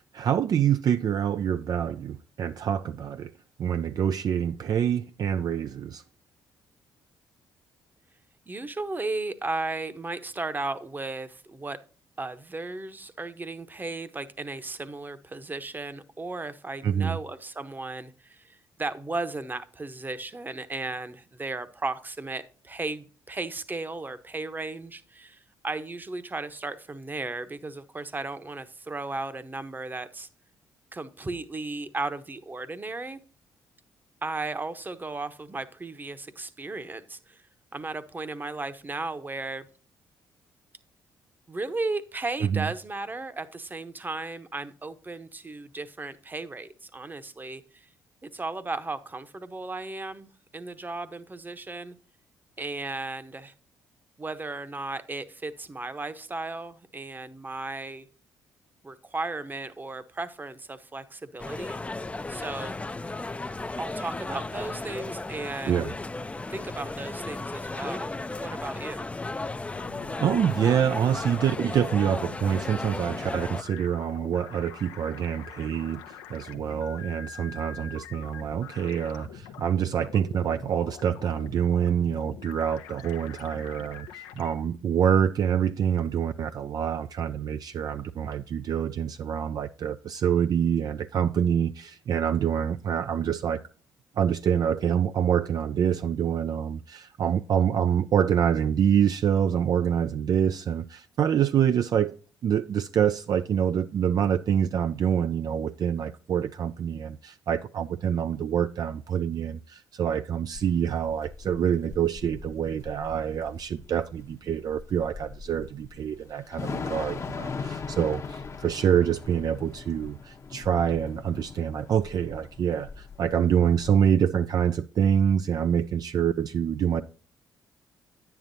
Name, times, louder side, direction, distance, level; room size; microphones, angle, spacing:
voice 1, 0.1-3.3 3.6-6.0 16.8-17.2 42.4-42.7 65.7-65.9 70.2-93.6 94.2-102.2 102.4-127.0, right 8 dB, 55° right, 0.4 m, -26 dB
voice 2, 8.5-11.8 12.2-30.3 30.9-33.2 34.2-37.4 37.7-39.7 41.5-47.9 48.2-50.3 50.5-52.0 52.6-53.5 54.2-58.1 58.8-61.8 62.3-62.7 63.8-65.9 66.5-68.1 68.4-69.1, right 3 dB, 25° right, 0.9 m, -35 dB
sound 1, 61.4-73.6, left 3 dB, 15° left, 0.4 m, -35 dB
sound 2, 69.7-84.5, left 8 dB, 90° left, 0.7 m, -45 dB
Thunder / Rain, 110.5-124.0, left 5 dB, 40° left, 0.8 m, -39 dB
9.8 x 9.0 x 2.7 m
supercardioid pair, 60°, 8 cm